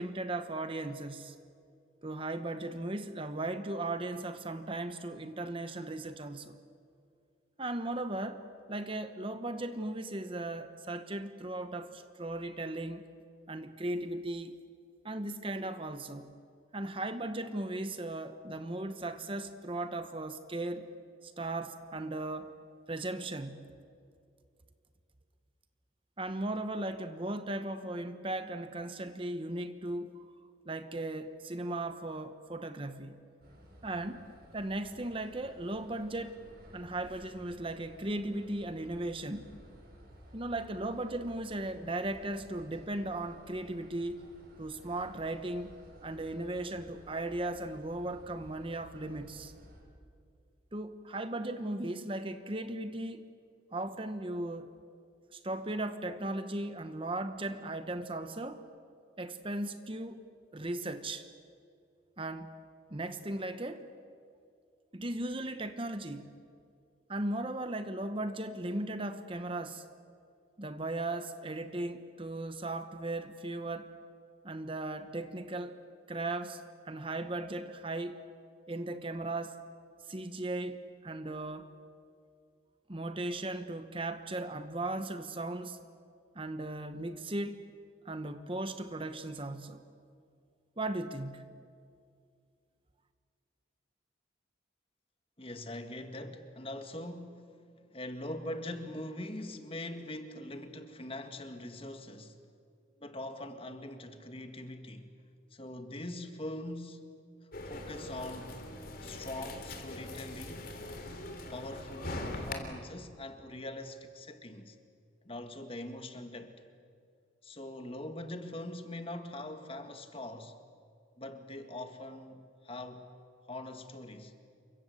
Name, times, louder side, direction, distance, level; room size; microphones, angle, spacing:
voice 1, 0.0-1.3 2.0-6.6 7.6-13.0 13.5-14.6 15.0-16.3 16.7-20.9 21.2-22.5 22.9-23.7 26.2-30.3 30.6-33.2 33.8-36.4 36.7-39.5 40.3-44.3 44.6-45.7 46.0-49.5 50.7-53.3 53.7-54.7 55.3-58.6 59.2-60.2 60.5-61.3 62.2-62.5 62.9-63.9 64.9-66.3 67.1-69.8 70.6-73.9 74.4-75.8 76.1-78.2 78.7-79.6 80.1-81.7 82.9-85.8 86.3-87.6 88.0-89.8 90.8-91.5, right 2 dB, 30° right, 1.1 m, -37 dB
sound 1, 33.4-49.8, equal, 55° right, 7.5 m, -56 dB
voice 2, 95.4-97.5 97.9-102.4 103.0-105.1 105.5-107.1 107.7-108.6 109.0-110.7 111.5-114.8 115.2-116.6 117.4-120.6 121.2-123.1 123.5-124.3, left 1 dB, 30° left, 1.7 m, -42 dB
sound 2, 107.5-112.5, left 2 dB, 50° left, 3.2 m, -42 dB
29.0 x 24.0 x 7.9 m
head